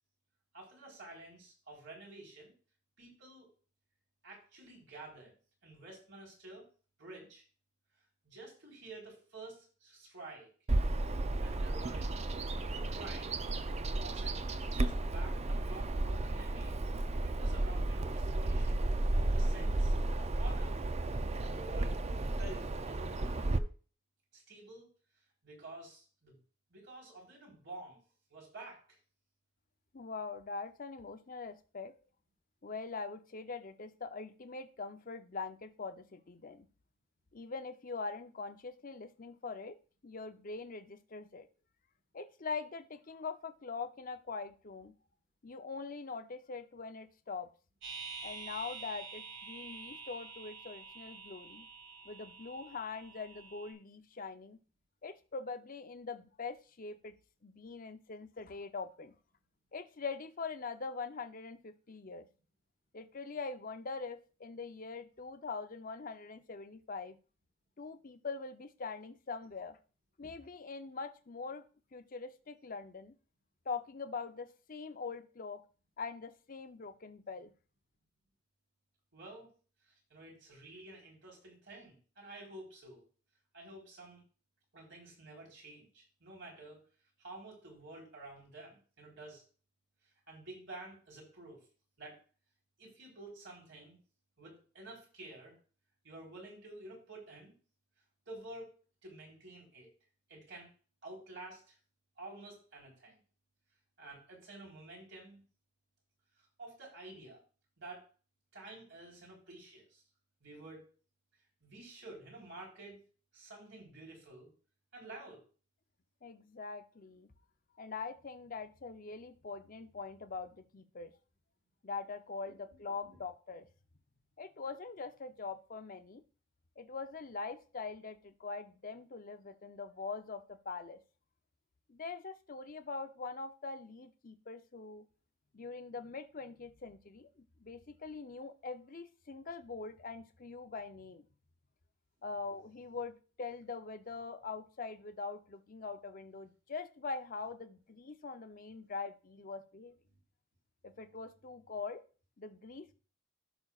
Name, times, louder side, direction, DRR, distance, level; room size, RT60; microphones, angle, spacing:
voice 1, 0.5-2.5 3.0-3.5 4.2-5.3 5.6-6.7 7.0-7.4 8.2-10.5 11.4-12.2 12.5-13.4 13.8-14.4 14.7-16.8 17.2-18.8 19.2-20.8 21.4-22.0 22.4-23.6 24.3-24.9 25.4-26.4 26.7-28.0 28.3-29.0 79.1-79.5 80.1-83.0 83.5-84.2 84.7-86.8 87.2-89.4 90.3-91.6 92.0-92.2 92.8-94.0 94.4-95.6 96.0-97.5 98.3-98.8 99.0-99.9 100.3-100.7 101.0-101.7 102.2-103.2 104.0-105.4 106.6-107.4 107.8-108.1 108.5-110.0 110.4-110.9 111.6-113.0 113.3-114.5 114.9-115.4 122.4-122.5 150.1-150.2, right 2 dB, 65° right, -2 dB, 3.9 m, -50 dB
Bird vocalization bird call bird song, 10.7-23.6, right 2 dB, 35° right, 0.5 m, -33 dB
voice 2, 29.9-32.0 32.6-36.7 37.3-39.8 40.0-41.5 42.1-44.9 45.4-47.5 48.2-51.7 52.0-54.6 55.0-57.2 57.4-59.1 59.7-62.3 62.9-67.2 67.8-69.8 70.2-71.6 71.9-73.1 73.7-75.6 76.0-77.5 116.2-117.3 117.8-121.1 121.8-123.7 124.4-126.2 126.8-131.0 131.9-135.0 135.5-137.3 137.6-141.2 142.2-150.0 150.8-152.0 152.4-152.9, left 4 dB, 45° left, 9 dB, 0.7 m, -43 dB
sound 1, 47.8-53.7, right 4 dB, 90° right, 5.0 m, -48 dB
16.0 x 6.0 x 2.4 m, 0.38 s
head